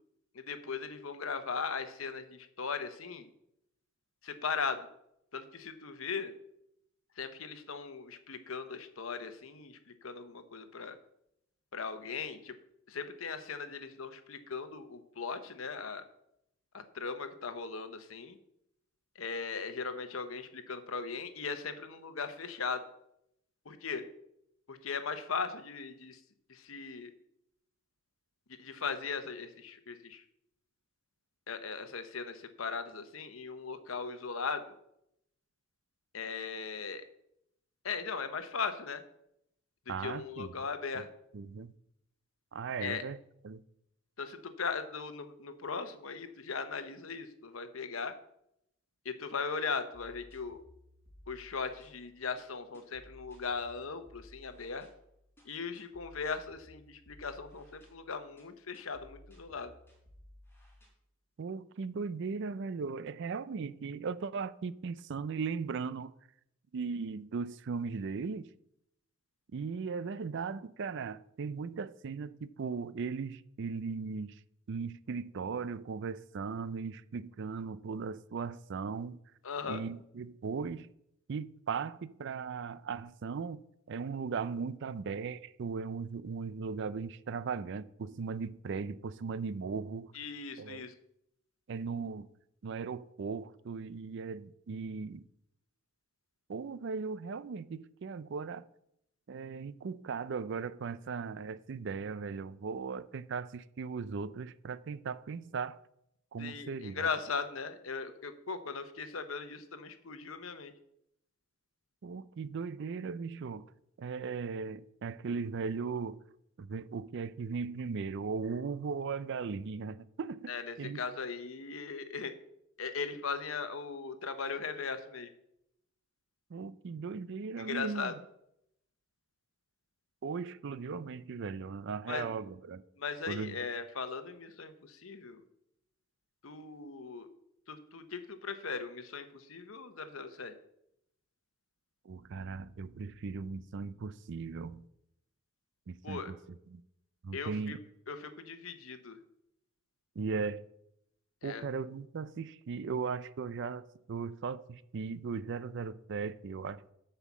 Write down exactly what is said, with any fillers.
e depois eles vão gravar as cenas de história, assim, separado. Tanto que se tu vê, sempre que eles estão explicando a história, assim, explicando alguma coisa pra, pra alguém, tipo, sempre tem a cena de eles estão explicando o plot, né, a, a trama que tá rolando, assim, é, é geralmente alguém explicando pra alguém, e é sempre num lugar fechado. Por quê? Porque é mais fácil de, de, de se... De, de fazer essa, esses, esses, essas cenas separadas, assim, em um local isolado. É, é, não, é mais fácil, né? Do ah, que um sim. local aberto. Uhum. Ah, é, é. Então, se tu no, no, no próximo aí, tu já analisa isso. Tu vai pegar e tu vai olhar. Tu vai ver que o, os shots de, de ação são sempre num lugar amplo, assim, aberto. E os de conversa, assim, de explicação são sempre num lugar muito fechado, muito isolado. Pô, que doideira, velho. É, realmente, eu tô aqui pensando e lembrando de, dos filmes deles. E é verdade, cara. Tem muita cena, tipo, eles, eles em escritório, conversando e explicando toda a situação. Uhum. E depois que parte para ação, é um lugar muito aberto, é um, um lugar bem extravagante, por cima de prédio, por cima de morro. Isso, é, isso. É no, no aeroporto e é... E... Pô, velho, realmente fiquei agora é, encucado agora com essa, essa ideia, velho. Eu vou tentar assistir os outros para tentar pensar como Sim, seria. Engraçado, né? Eu, eu, pô, quando eu fiquei sabendo disso, também explodiu a minha mente. Pô, que doideira, bicho. É, é aquele velho... O que é que vem primeiro? O ovo ou a galinha? É, nesse Ele... caso aí, eles fazem o trabalho reverso mesmo. Pô, que doideira. Engraçado. Mesmo. Pô, explodiu a mente, velho. Na mas, real agora. Mas aí, é, falando em Missão Impossível, tu... Tu, tu, o que que tu prefere? O Missão Impossível ou zero zero sete? Pô, cara, eu prefiro Missão Impossível. Missão Pô, Impossível. Eu, tem... fico, eu fico dividido. E é... Pô, é. cara, eu nunca assisti. Eu acho que eu já eu só assisti do zero zero sete. Eu acho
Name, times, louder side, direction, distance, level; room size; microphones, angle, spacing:
voice 1, 0.3-3.3 4.2-4.9 5.3-6.3 7.2-11.0 11.7-12.5 12.9-16.0 16.7-18.4 19.1-22.8 23.6-24.1 24.7-26.2 26.5-27.1 28.5-30.2 31.5-34.6 36.1-37.0 37.8-39.0 40.0-41.1 42.8-43.0 44.2-48.1 49.0-50.6 51.3-54.9 55.4-59.7 79.4-79.8 90.1-90.9 106.4-110.7 120.5-122.3 122.8-125.3 127.6-128.1 132.1-132.3 133.0-135.4 136.4-137.3 137.7-140.5 146.0-146.3 147.3-147.8 148.1-149.2 151.4-151.6, left 5 dB, 70° left, 0.9 m, -38 dB
voice 2, 39.9-40.5 41.3-41.7 42.5-43.2 43.4-43.6 61.4-66.1 66.7-68.5 69.5-74.4 74.7-79.2 79.7-80.9 81.3-83.6 83.9-90.1 90.6-90.8 91.7-92.3 92.6-95.3 96.5-98.7 99.3-105.8 106.3-107.1 112.0-113.6 114.0-116.2 116.6-121.0 126.5-128.2 130.2-132.8 133.3-133.6 142.0-144.9 145.9-146.4 146.7-146.8 147.2-147.8 150.2-150.6 151.4-156.9, right 5 dB, 60° right, 0.4 m, -38 dB
sound 1, 49.9-60.9, left 1 dB, 10° left, 3.9 m, -58 dB
8.1 x 5.6 x 7.2 m
head